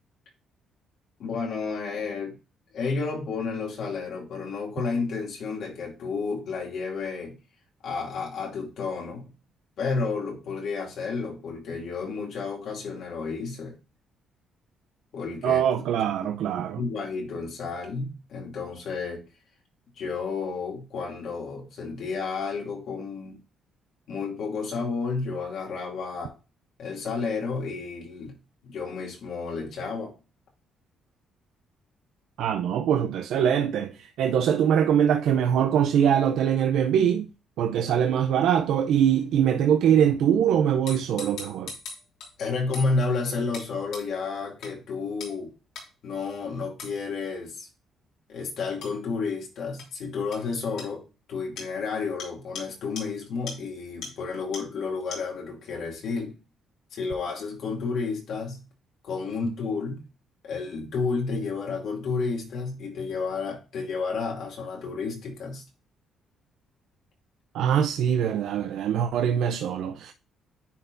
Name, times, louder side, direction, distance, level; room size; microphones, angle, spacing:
voice 1, 1.2-2.3 2.7-7.4 7.8-9.3 9.8-13.8 15.1-15.6 16.8-19.2 20.0-23.4 24.1-26.3 26.8-28.3 28.6-30.1 42.4-45.5 46.0-47.7 48.3-51.0 51.3-56.3 56.9-58.6 59.0-60.0 60.4-65.6, left 4 dB, 60° left, 2.5 m, -31 dB
voice 2, 15.4-16.8 32.4-37.3 37.6-41.7 67.5-70.1, right 9 dB, 75° right, 0.5 m, -23 dB
sound 1, 40.9-42.3 42.7-42.9 43.5-43.7 43.9-44.0 44.6-44.7 45.2-45.4 45.8-45.9 46.8-46.9 48.8-48.9 49.8-49.9 50.3-50.4 50.8-50.9 51.6-51.7 52.2-52.3 52.6-52.7 53.0-53.1 53.5-53.6 54.0-54.1 54.5-54.6 55.1-55.2, left 4 dB, 80° left, 3.5 m, -38 dB
10.0 x 4.3 x 2.6 m
cardioid pair, 160°, 0 cm